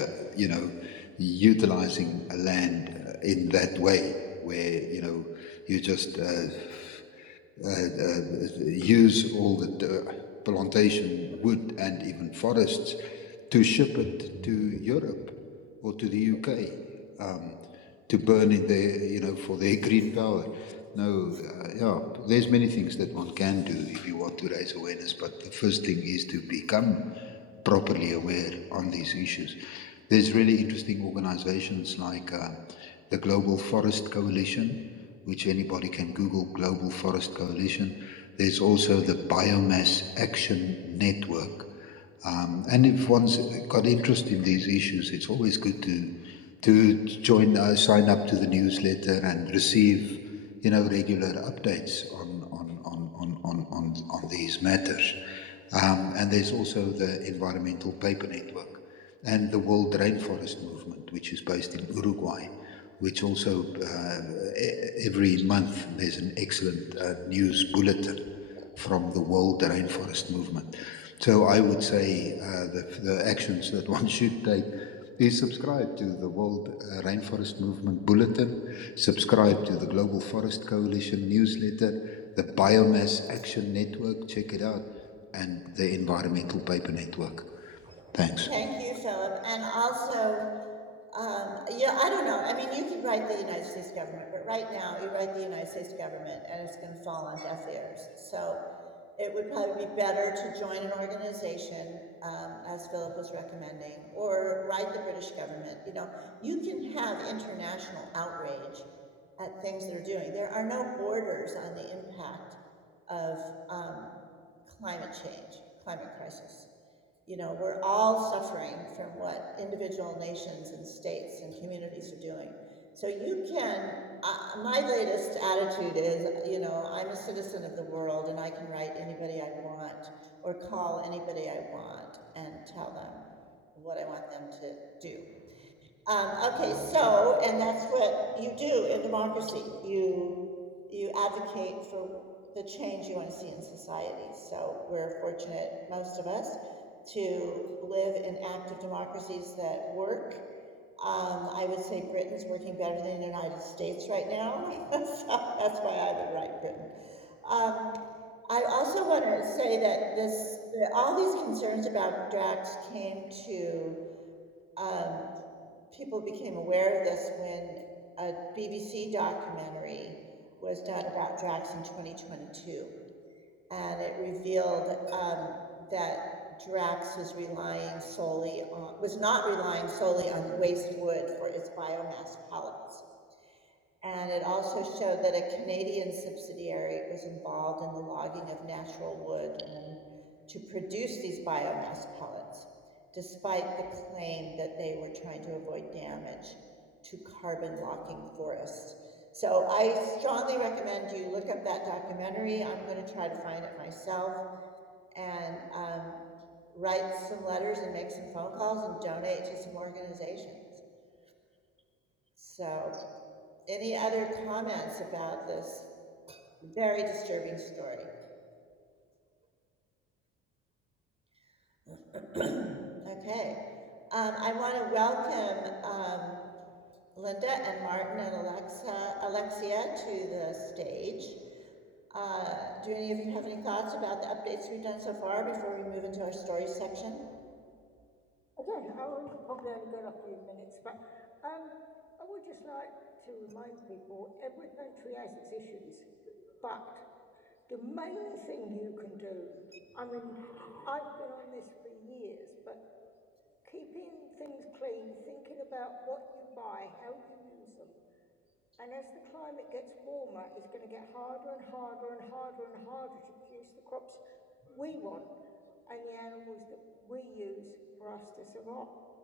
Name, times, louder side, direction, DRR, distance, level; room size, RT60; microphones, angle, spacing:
voice 1, 0.0-4.1 4.4-10.2 10.4-15.2 15.8-16.7 17.2-17.5 18.1-27.4 27.6-34.8 35.3-41.5 41.8-50.2 50.6-58.7 59.2-68.3 68.8-84.8 85.3-87.3 87.6-87.8 88.1-88.5, left 10 dB, 65° left, 11 dB, 1.5 m, -27 dB
voice 2, 14.0-14.9 16.3-16.4 17.2-17.3 68.8-68.9 87.8-88.2 88.5-90.5 91.1-98.6 99.2-108.8 109.4-112.4 113.1-114.1 114.8-115.6 115.9-116.6 117.3-122.5 123.0-124.0 124.2-130.0 130.4-132.1 132.3-133.2 133.8-135.7 136.1-140.4 140.9-142.2 142.5-146.6 147.1-150.4 151.0-157.9 158.5-164.0 164.8-165.3 165.9-167.8 168.2-170.1 170.6-172.9 173.7-175.6 175.9-176.2 176.6-182.7 184.0-189.9 190.5-192.6 193.1-196.5 197.0-198.9 199.3-204.4 205.1-206.2 206.7-210.5 212.4-213.0 213.7-215.8 216.3-218.1 221.9-222.8 223.0-223.6 224.1-226.4 227.2-231.3 232.1-237.2, right 2 dB, 20° right, 5 dB, 5.2 m, -33 dB
voice 3, 238.6-241.7 242.2-242.9 243.2-247.1 247.4-249.6 249.9-253.1 253.6-257.9 258.8-264.4 264.7-265.3 265.9-268.8, left 1 dB, 10° left, 7 dB, 4.9 m, -45 dB
28.5 x 23.5 x 8.8 m, 2.4 s
hypercardioid pair, 70°, 32 cm